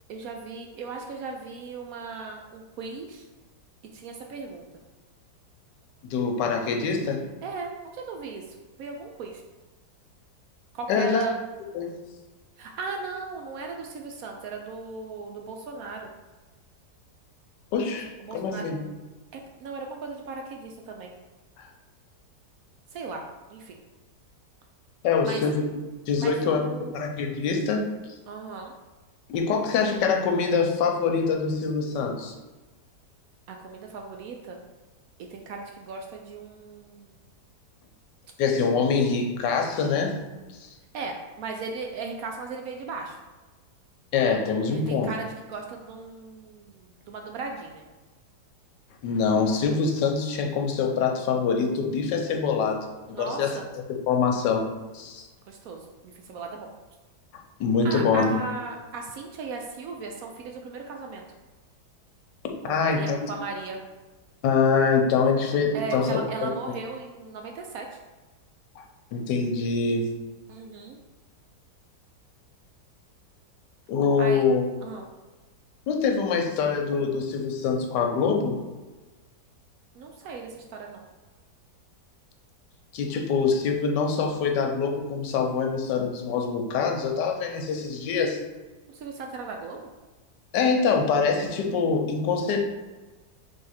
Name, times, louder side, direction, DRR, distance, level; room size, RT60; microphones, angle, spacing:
voice 1, 0.1-3.3 3.9-4.6 7.4-9.4 10.7-11.3 12.6-16.1 18.2-18.7 19.3-21.1 22.9-23.2 23.5-23.8 25.2-25.4 26.2-27.0 28.3-28.7 33.5-34.6 35.3-37.1 40.9-43.2 44.7-47.8 53.1-53.6 55.5-56.7 57.8-61.2 62.6-63.8 65.7-68.0 70.5-71.0 74.2-74.4 74.8-75.1 79.9-81.1 88.9-89.8, right 4 dB, 70° right, 2 dB, 0.9 m, -37 dB
voice 2, 6.0-7.2 10.9-11.2 11.7-11.9 17.7-18.8 25.0-25.6 26.1-26.7 26.9-27.9 29.3-32.3 38.4-40.1 40.6-40.7 44.1-45.1 49.0-52.8 53.1-53.6 54.1-54.6 54.9-55.3 57.6-58.3 62.6-63.2 64.4-66.5 69.1-70.1 73.9-74.7 75.9-78.6 82.9-88.4 90.5-92.6, left 5 dB, 85° left, 3 dB, 1.3 m, -24 dB
3.5 x 3.4 x 4.2 m, 1.2 s
omnidirectional pair, 1.8 m